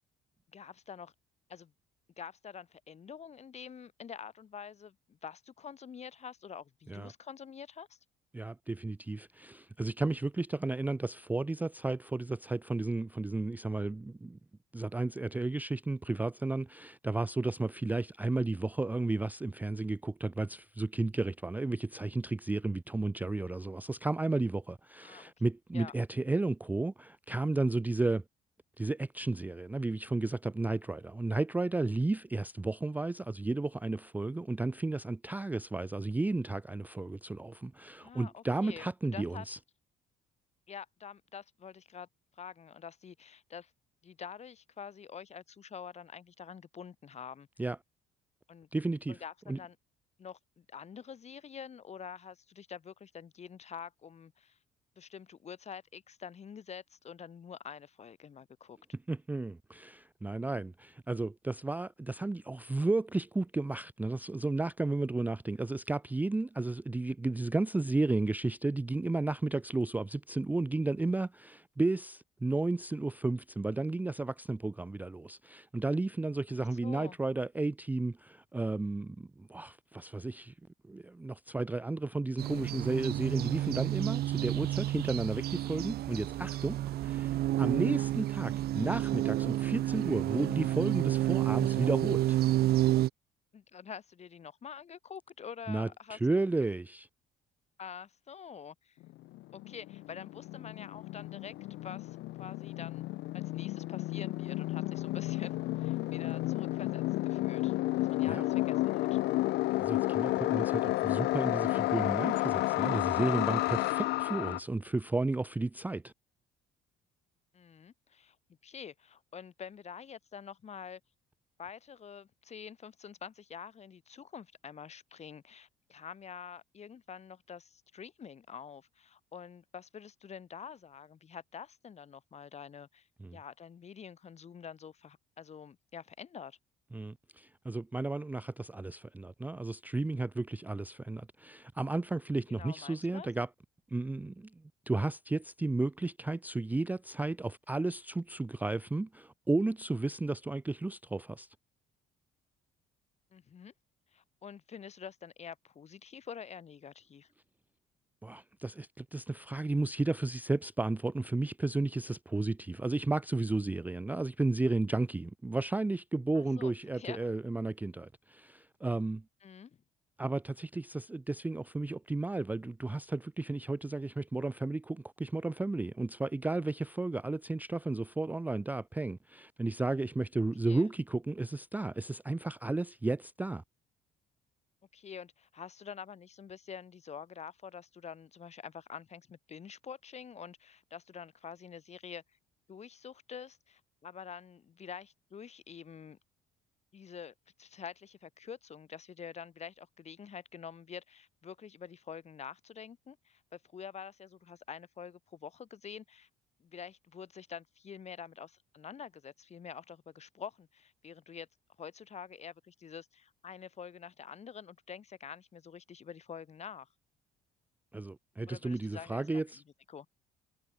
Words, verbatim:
Gab's da noch also, gab's da dann Veränderungen in dem in der Art und Weise, was du konsumiert hast oder auch wie du Ja. es konsumiert hast? Ja, definitiv. Also, ich kann mich wirklich daran erinnern, dass vor dieser Zeit vor dieser Zeit von diesen von diesen, ich sage mal, Sat.eins, RTL-Geschichten, Privatsendern, da war es so, dass man vielleicht einmal die Woche irgendwie was im Fernsehen geguckt hat, weil's so kindgerecht war, ne? Irgendwelche Zeichentrickserien wie Tom und Jerry oder so was. Das kam einmal die Woche. Ah, okay. Mit mit Ja. RTL und Co. kamen dann so diese diese Actionserien, ne, wie wie ich vorhin gesagt habe, Knight Rider. Und Knight Rider lief erst wochenweise, also jede Woche eine Folge und dann fing das an tagesweise, also jeden Tag eine Folge zu laufen. Ah, Und damit okay. Und hatten die das hat uns. ja, dam das wollte ich grad fragen und dass die dass die dadurch quasi euch als Zuschauer dann eigentlich daran gebunden haben. Ja, Und und definitiv. gab's dann Und dann noch andere Serien oder hast du dich da wirklich dann jeden Tag um bestimmte Uhrzeit X dann hingesetzt und dann nur eine Folge immer geguckt? Nein, nein. Also, das war das haben die auch wirklich gut gemacht, ne? Das so im Nachgang, wenn man drüber nachdenkt. Also, es gab jeden also, es die diese ganze Seriengeschichte, die ging immer nachmittags los, so ab siebzehn Uhr und ging dann immer bis neunzehn Uhr fünfzehn, weil dann ging das Erwachsenenprogramm wieder los. Und da liefen dann solche Ach Sachen wie so. Knight Rider, A-Team, ähm, boah, was weiß ich, noch zwei, drei andere von diesen komischen Se Serien, die liefen dann immer zu der Uhrzeit hintereinander weg, die Folgen. Und jetzt Achtung, am nächsten Tag nachmittags um vierzehn Uhr wurden die Folgen des Vorabends wiederholt. Und dann hast du dir die noch mal angeguckt oder hast du Natürlich. Ach so. Okay, weil dann wusste man ja auch dann direkt, was quasi dann als Nächstes passieren wird und hat sich so 'n bisschen wieder zurückversetzt gefühlt, dass man ja Ja. alles vergessen hat. Also, als Kinder konnten wir uns halt auch super in diese Figuren hineinversetzen, ne? Diese Serien waren perfekt für uns und für vor allen Dingen auch für die Zeit. Mhm. Okay. Und wenn wir da jetzt dann noch mal weitere zehn, fünfzehn, zwanzig Jahre in die Zukunft einmal springen, kam ja irgendwann noch das Streaming auf. Und was würdest du denn da sagen? Wie hat das denn dann noch mal deine Mhm. ja, deinen Medienkonsum dann so verha also, ja, verändert? Mhm. Also, meiner Meinung nach hat das alles verändert, ne? Also, Streaming hat wirklich alles verändert. Am Anfang Wie vielleicht noch genau nicht so meinst du sehr. Da das? gab hm, du hast jetzt die Möglichkeit, zu jeder Zeit auf alles zuzugreifen, ohne zu wissen, dass du eigentlich Lust drauf hast. Mhm. Und findest du das dann eher positiv oder eher negativ? Boah, das ich glaube, das ist 'ne Frage, die muss jeder für sich selbst beantworten. Und für mich persönlich ist das positiv. Also, ich mag sowieso Serien, ne? Also, ich bin 'n Serienjunkie. Wahrscheinlich Ach geboren so, durch ja. RTL in meiner Kindheit. Ähm, Mhm. aber tatsächlich ist das deswegen auch für mich optimal, weil du du hast halt wirklich wenn ich heute sage, ich möchte Modern Family gucken, gucke ich Modern Family. Und zwar egal welche Folge, alle zehn Staffeln sofort online, da, peng. Wenn ich sage, ich möchte R „The Okay. Rookie“ gucken, ist es da. Es ist einfach alles jetzt da. Okay, und hast du dann aber nicht so 'n bisschen die Sorge davor, dass du dann zum Beispiel einfach anfängst mit Binge-Watching und dass du dann quasi 'ne Serie durchsuchtest, aber dann vielleicht durch eben diese z zeitliche Verkürzung, dass dir dir dann vielleicht auch Gelegenheit genommen wird, wirklich über die Folgen nachzudenken? Weil früher war das ja so, du hast eine Folge pro Woche gesehen. Vielleicht wurde sich dann viel mehr damit auseinandergesetzt, viel mehr auch darüber gesprochen, während du jetzt heutzutage eher wirklich dieses eine Folge nach der anderen und du denkst ja gar nicht mehr so richtig über die Folgen nach. Also, Oder hättest du mir würdest du diese sagen, das ist Frage gar kein jetzt Risiko?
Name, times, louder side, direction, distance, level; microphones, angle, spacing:
voice 1, 0.5-1.1 1.5-1.7 2.2-8.0 25.0-25.9 38.0-39.5 40.7-42.1 42.3-43.7 44.0-47.5 48.5-48.7 49.1-49.8 50.2-54.6 55.0-58.8 76.5-77.2 84.5-84.7 93.5-96.4 97.8-99.0 99.5-103.0 103.3-109.2 117.5-118.4 118.6-121.0 121.6-133.1 133.3-136.6 142.5-143.3 153.3-153.7 154.1-157.3 166.3-167.2 169.4-169.8 180.7-180.9 184.9-192.2 192.7-196.2 196.9-206.3 206.6-211.5 211.8-216.9 218.5-219.2 219.5-219.6 219.9-220.1, left 7 dB, 40° left, 4.4 m, -47 dB
voice 2, 8.3-14.4 14.7-28.2 28.8-39.6 47.6-47.8 48.7-49.2 49.5-49.6 59.1-80.5 80.9-92.4 95.7-97.1 108.3-108.4 109.8-116.1 133.2-133.4 136.9-143.5 143.9-144.5 144.9-151.5 158.2-169.2 170.2-183.6 217.9-219.6, right 2 dB, 10° right, 0.5 m, -33 dB
sound 1, 82.4-93.1, right 14 dB, 65° right, 1.5 m, -30 dB
sound 2, 99.1-99.2 99.3-114.6, left 18 dB, 80° left, 0.8 m, -31 dB
cardioid pair, 110°, 17 cm